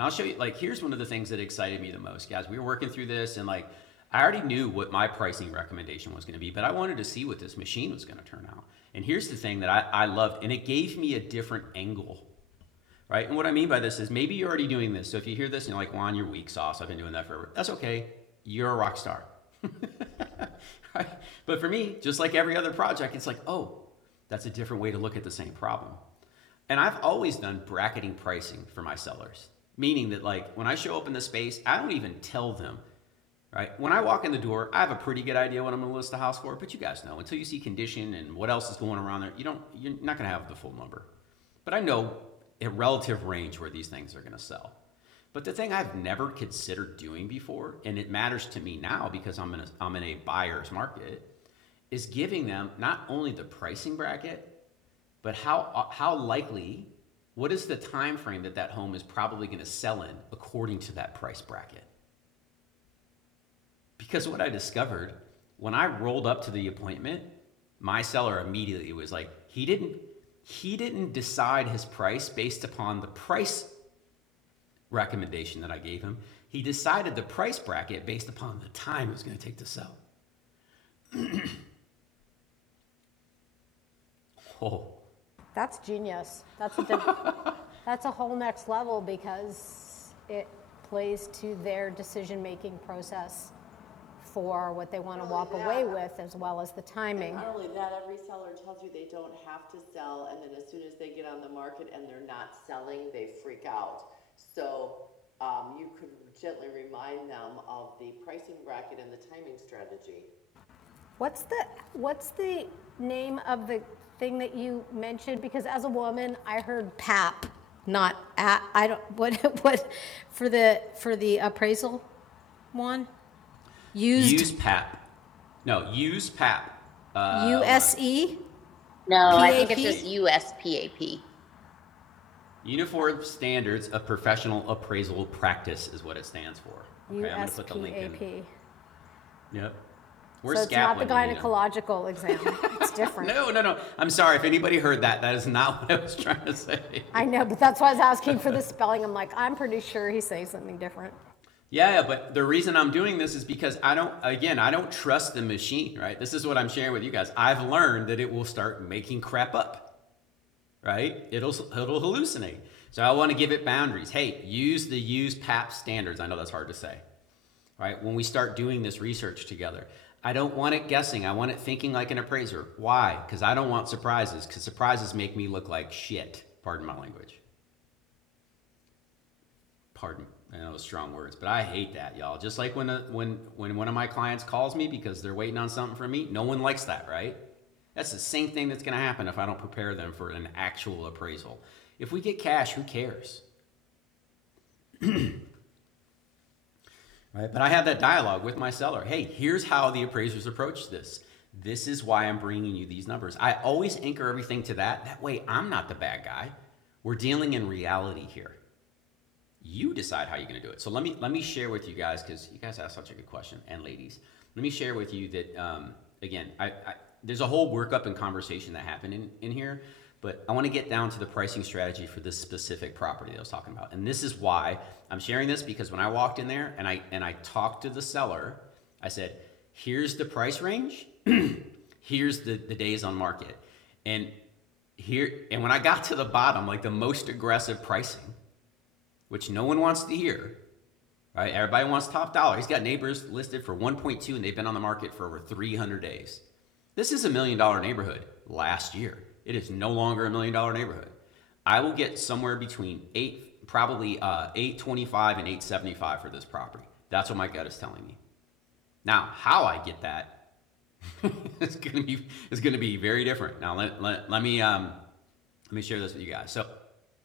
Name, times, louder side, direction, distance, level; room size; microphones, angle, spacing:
voice 1, 0.0-3.8 4.1-8.6 8.9-12.2 13.1-18.0 18.4-19.2 19.6-23.7 24.3-26.0 26.7-29.5 29.8-32.8 33.5-41.0 41.7-42.1 42.6-44.7 45.3-51.2 51.9-54.4 55.2-56.8 57.4-61.7 64.0-65.1 65.6-67.2 67.8-70.0 70.5-73.6 74.9-79.9 81.1-81.6 84.4-84.8 86.7-87.6 123.7-124.9 125.6-126.7 127.1-127.9 129.3-130.0 132.6-136.9 137.2-138.2 139.5-139.7 140.4-141.4 142.3-147.2 148.5-148.6 151.7-159.7 160.8-167.0 167.8-177.4 179.9-187.4 188.0-193.4 195.0-195.4 196.9-197.0 197.3-206.5 207.0-208.6 209.6-214.2 214.6-215.9 216.2-217.0 217.2-228.6 229.0-229.3 229.8-231.6 232.0-234.3 235.0-238.3 239.3-240.5 241.3-246.4 247.0-249.2 249.5-251.1 251.7-253.4 253.7-256.9 257.1-258.1 259.0-260.3 261.0-265.0 265.7-266.6, left 11 dB, 70° left, 2.6 m, -30 dB
voice 2, 85.5-87.0 87.9-90.4 90.7-97.4 111.2-112.7 113.0-113.9 114.2-117.5 117.8-122.1 122.7-123.1 123.9-124.3 127.3-128.4 128.9-129.0 129.3-130.0 131.2-131.7 137.1-138.6 139.1-139.2 140.2-142.5 143.0-143.3 147.1-151.2, left 10 dB, 40° left, 1.3 m, -29 dB
voice 3, 95.1-96.0 97.2-105.0 105.4-110.3, left 9 dB, 85° left, 3.1 m, -40 dB
voice 4, 129.1-131.2, left 5 dB, 20° left, 0.9 m, -24 dB
20.5 x 20.5 x 9.8 m
cardioid pair, 160°, 0 cm